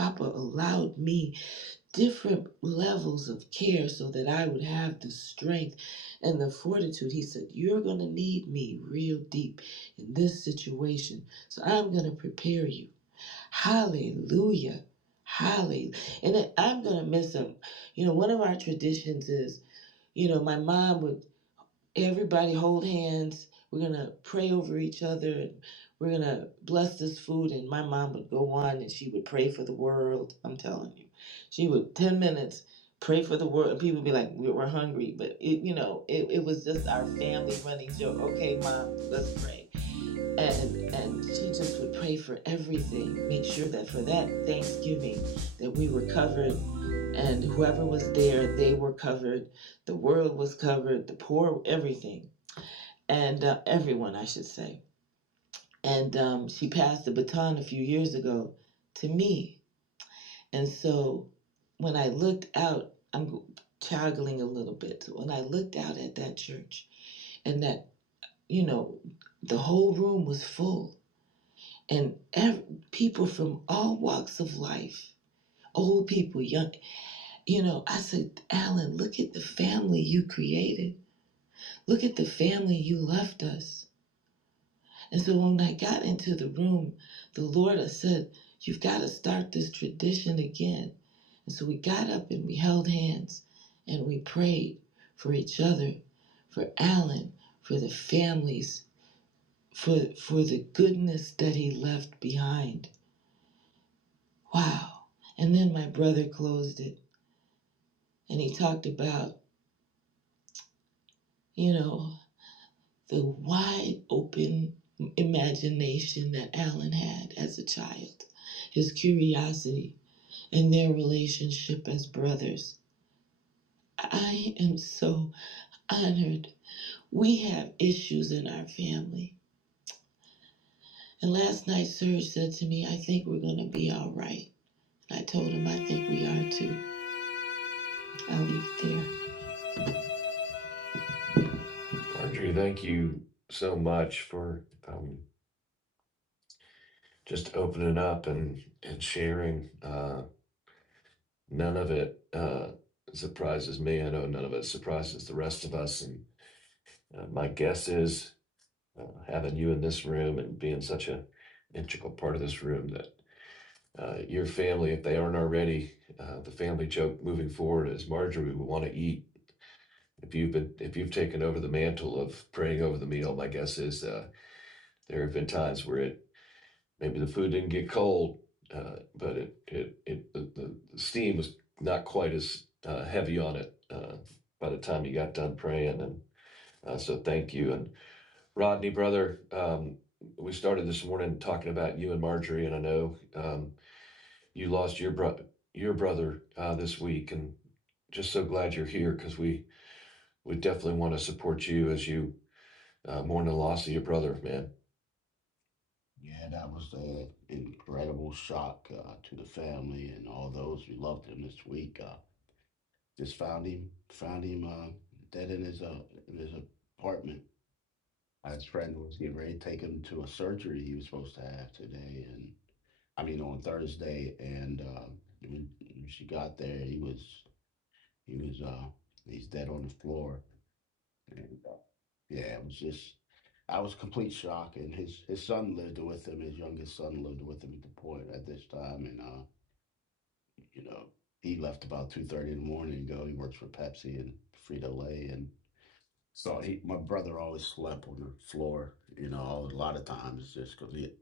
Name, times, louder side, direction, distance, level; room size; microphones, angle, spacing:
voice 1, 0.0-12.8 13.2-14.8 15.3-19.9 20.2-21.2 21.9-23.4 23.7-30.9 31.2-52.2 52.5-54.8 55.5-58.5 58.9-59.5 60.1-61.2 61.8-62.8 63.1-63.4 63.8-67.8 68.5-68.9 69.4-70.9 71.6-75.1 75.7-80.9 81.6-83.8 84.9-90.9 91.5-94.7 95.2-96.0 96.5-97.3 97.6-98.8 99.7-102.9 104.5-106.9 108.3-109.3 110.5-110.6 111.6-112.7 113.1-114.7 115.0-119.9 120.3-122.7 124.0-126.4 126.6-129.3 129.9-130.0 130.8-134.5 135.1-136.8 138.3-139.1 139.8-139.9 141.3-141.4, right 4 dB, 45° right, 0.6 m, -30 dB
sound 1, 36.7-42.1 42.7-48.7, right 6 dB, 90° right, 0.5 m, -33 dB
sound 2, 135.4-143.1, left 6 dB, 40° left, 0.5 m, -36 dB
voice 2, 142.1-143.2 143.5-145.2 146.6-146.9 147.3-150.3 151.5-152.7 153.1-156.6 156.9-158.3 159.0-163.1 163.4-169.2 169.6-169.8 170.3-176.6 177.0-178.3 178.7-184.2 184.6-188.3 188.6-189.9 190.4-195.3 195.7-197.5 198.1-200.2 200.4-202.3 202.6-204.7, equal, ahead, 0.8 m, -33 dB
voice 3, 206.2-212.2 213.2-215.0 215.3-216.0 216.3-216.6 217.0-217.4 218.4-222.5 223.2-227.4 227.9-228.9 229.3-230.4 231.3-231.8 232.3-233.1 233.7-239.4 240.7-241.1 241.4-245.5 245.8-246.0 246.3-251.1, left 4 dB, 80° left, 0.6 m, -39 dB
2.7 x 2.0 x 2.3 m
cardioid pair, 90°, 30 cm